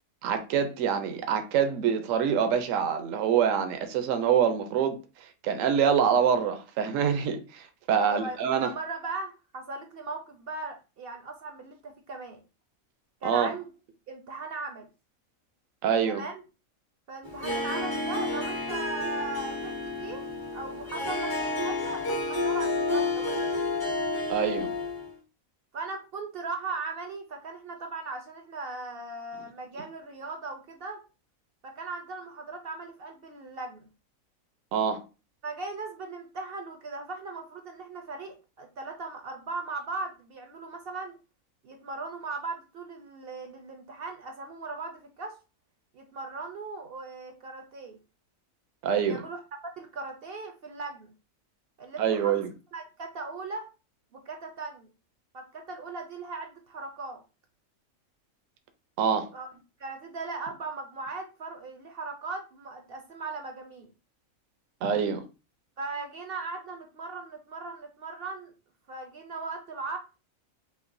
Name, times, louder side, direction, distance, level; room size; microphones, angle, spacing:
voice 1, 0.2-5.0 5.4-8.7 13.2-13.5 15.8-16.2 24.3-24.7 34.7-35.0 48.8-49.2 52.0-52.5 59.0-59.3 64.8-65.2, right 7 dB, 75° right, 1.0 m, -25 dB
voice 2, 8.0-12.4 13.2-13.7 14.1-14.9 16.1-16.4 17.1-20.2 20.5-23.7 25.7-31.0 31.6-33.9 35.4-41.2 41.6-45.4 45.9-48.0 49.0-49.4 49.8-51.1 51.8-52.4 52.7-53.7 54.1-54.9 55.3-57.2 59.3-59.5 59.8-63.9 65.8-68.5 68.9-70.0, right 3 dB, 55° right, 0.7 m, -38 dB
Harp, 17.2-25.1, left 2 dB, 25° left, 0.6 m, -30 dB
5.8 x 2.1 x 2.6 m
omnidirectional pair, 1.4 m